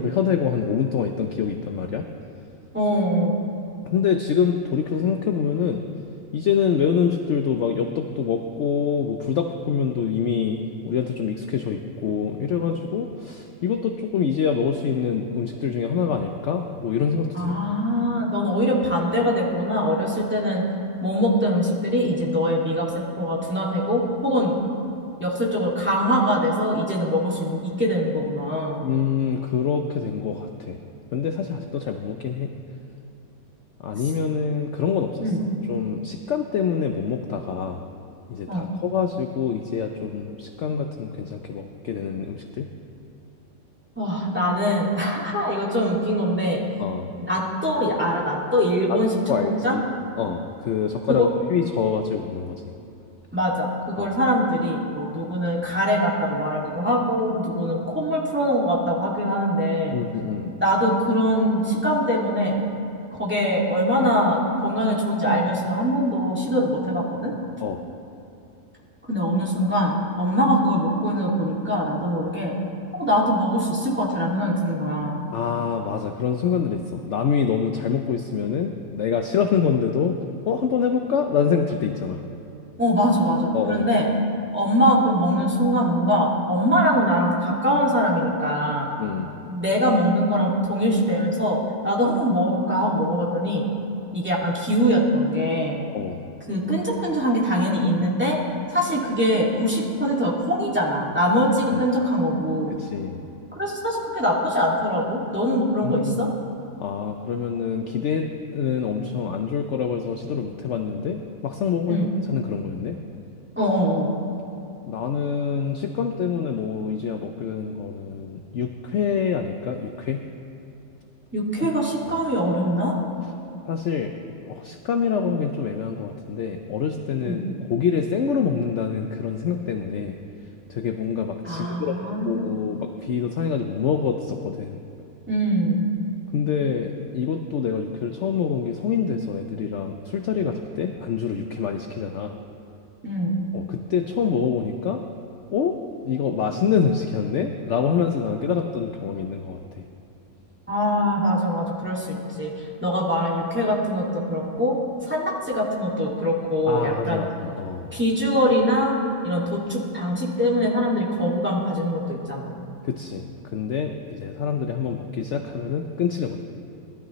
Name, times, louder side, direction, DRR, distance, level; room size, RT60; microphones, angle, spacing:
voice 1, 0.0-2.1 3.9-5.8 6.3-10.6 10.8-17.6 28.8-30.8 31.1-32.5 33.8-35.3 35.7-37.8 38.3-42.7 46.8-47.2 48.9-49.0 49.3-49.8 50.2-52.7 54.0-54.1 59.9-60.5 67.6-67.8 75.3-80.2 80.5-82.2 83.5-83.9 89.0-89.3 95.9-96.2 101.7-101.8 102.7-103.2 105.8-106.3 106.8-113.0 114.9-120.2 122.1-122.2 123.7-124.1 124.4-127.4 127.7-130.1 130.7-132.0 132.2-134.8 136.3-142.4 143.5-145.0 145.5-145.8 146.0-149.8 156.7-157.9 162.8-166.4, left 7 dB, 60° left, 5 dB, 0.8 m, -25 dB
voice 2, 2.7-3.4 17.3-20.6 21.0-22.9 23.2-24.6 25.2-28.8 35.2-35.4 38.5-38.7 44.0-46.6 47.2-49.8 51.2-51.3 53.3-59.9 60.5-62.6 63.2-67.3 69.1-72.5 73.0-75.2 82.8-84.0 84.5-88.9 89.4-91.6 91.8-93.7 94.1-95.8 96.5-98.4 98.7-102.8 103.6-106.3 111.9-112.1 113.6-114.1 121.3-122.9 127.2-127.4 131.4-132.6 135.3-135.9 143.0-143.4 150.7-152.5 152.8-154.7 155.0-157.2 157.9-158.9 159.2-162.6, equal, 5° right, -5 dB, 2.1 m, -23 dB
20.5 x 12.5 x 3.1 m, 2.9 s
omnidirectional pair, 1.6 m